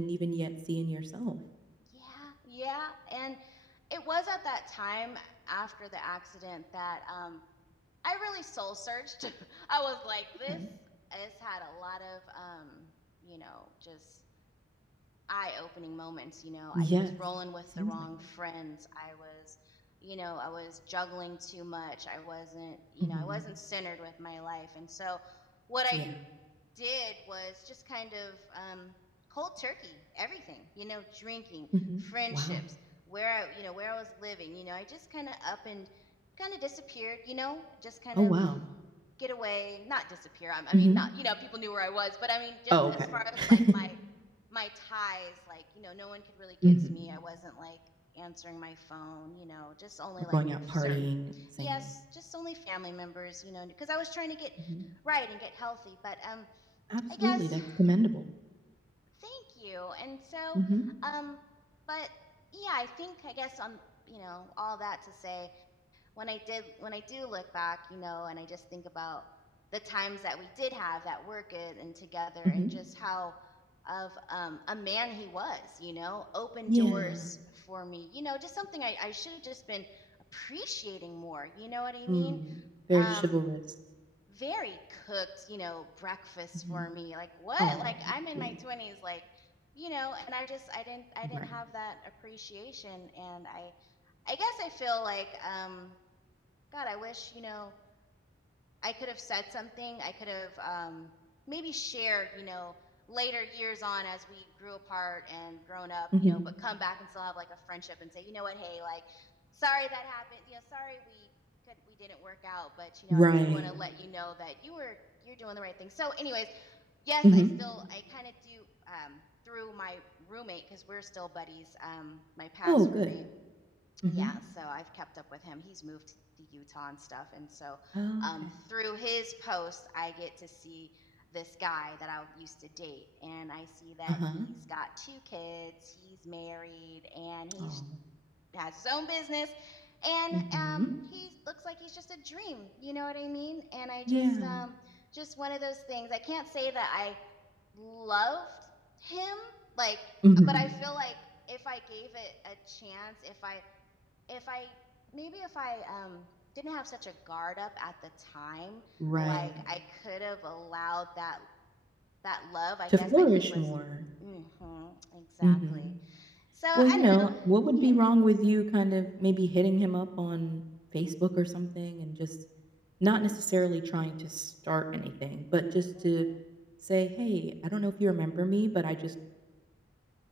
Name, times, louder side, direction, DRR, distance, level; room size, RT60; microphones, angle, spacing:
voice 1, 0.0-1.4 10.5-10.7 16.7-17.1 17.8-17.9 23.0-23.4 25.9-26.0 31.7-32.0 32.3-32.6 38.1-38.6 40.7-41.0 42.7-42.9 43.4-43.6 46.6-46.9 50.3-51.3 51.6-51.8 54.7-54.8 56.9-58.3 60.5-60.8 72.4-72.7 76.7-77.3 82.1-82.6 82.9-83.6 86.6-86.9 87.6-87.8 88.4-88.5 91.3-91.4 106.1-106.4 113.1-113.7 117.2-117.5 122.6-123.1 124.0-124.3 127.9-128.3 134.1-134.5 137.6-138.0 140.3-140.9 144.1-144.6 150.2-150.6 159.0-159.5 163.1-164.1 165.4-165.9 166.8-170.6 170.9-172.3 173.0-176.3 176.9-179.2, right 1 dB, 25° right, 9 dB, 0.8 m, -27 dB
voice 2, 1.9-7.4 8.0-10.6 11.1-12.9 13.2-14.0 15.3-25.4 25.7-26.1 26.8-28.9 29.3-31.7 32.0-32.6 33.1-35.9 36.4-38.3 39.2-43.9 44.5-47.8 48.1-50.4 50.7-54.7 55.0-56.5 57.1-57.8 59.2-60.6 61.0-61.4 61.9-62.1 62.5-63.8 64.1-65.6 66.2-69.2 69.7-73.3 73.8-82.6 82.9-83.5 84.3-89.5 89.8-93.7 94.3-95.9 96.7-97.7 98.8-101.1 101.5-102.7 103.1-109.3 109.6-111.3 112.0-115.0 115.2-116.8 117.1-119.2 119.5-123.2 124.1-126.0 126.4-137.8 138.5-147.2 147.7-148.6 149.0-150.0 150.5-151.2 151.5-153.6 154.3-154.7 155.1-156.3 156.6-157.9 158.2-158.8 159.2-161.4 162.2-163.6 164.2-167.3 167.8-167.9 169.0-169.4 176.0-176.4, left 3 dB, 20° left, 10 dB, 0.6 m, -39 dB
27.5 x 12.5 x 8.0 m, 1.3 s
head